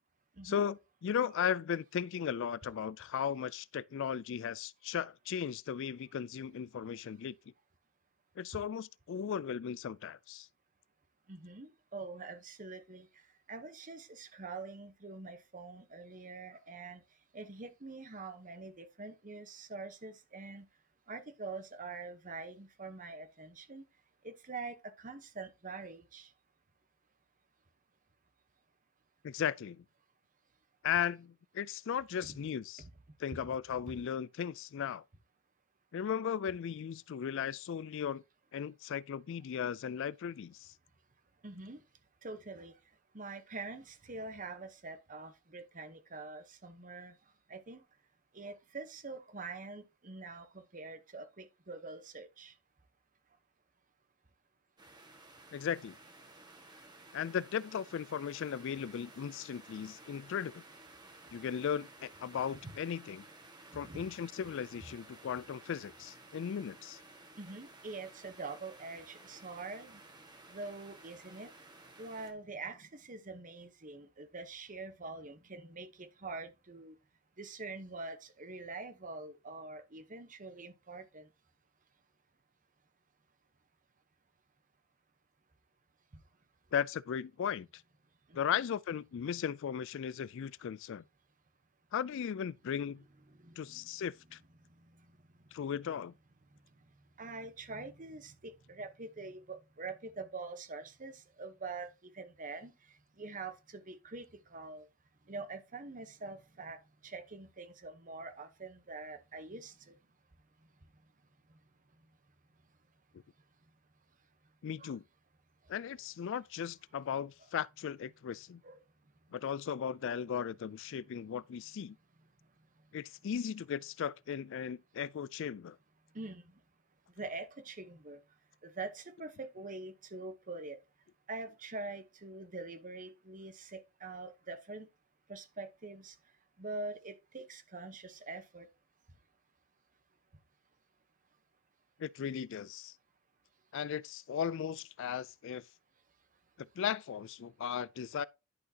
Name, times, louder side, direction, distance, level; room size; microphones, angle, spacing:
voice 1, 0.4-7.3 8.4-10.5 29.2-29.8 30.8-32.8 33.2-35.0 35.9-38.2 38.5-40.7 55.5-56.0 57.1-60.6 61.3-63.2 63.7-67.0 86.7-87.7 88.3-91.0 91.9-93.0 93.6-94.4 95.5-96.1 114.6-115.0 115.7-118.6 119.3-122.0 122.9-125.8 142.0-142.9 143.7-145.7 146.6-148.3, left 8 dB, 60° left, 0.3 m, -36 dB
voice 2, 11.3-13.1 13.5-17.0 17.3-20.6 21.1-23.8 24.2-26.3 32.2-32.4 41.4-41.8 42.2-42.7 43.1-47.1 47.5-47.8 48.3-52.5 62.6-62.7 63.8-64.1 67.4-70.0 70.5-71.5 72.0-76.9 77.4-81.3 88.3-88.6 93.4-93.8 97.2-101.9 102.1-102.7 103.2-104.3 104.5-104.9 105.3-106.8 107.0-109.9 114.8-114.9 118.6-118.8 126.1-126.4 127.2-128.2 128.6-130.8 131.3-134.9 135.3-136.1 136.6-138.7, right 3 dB, 35° right, 1.0 m, -45 dB
sound 1, 54.8-72.3, right 2 dB, 20° right, 1.6 m, -55 dB
10.5 x 6.5 x 2.8 m
head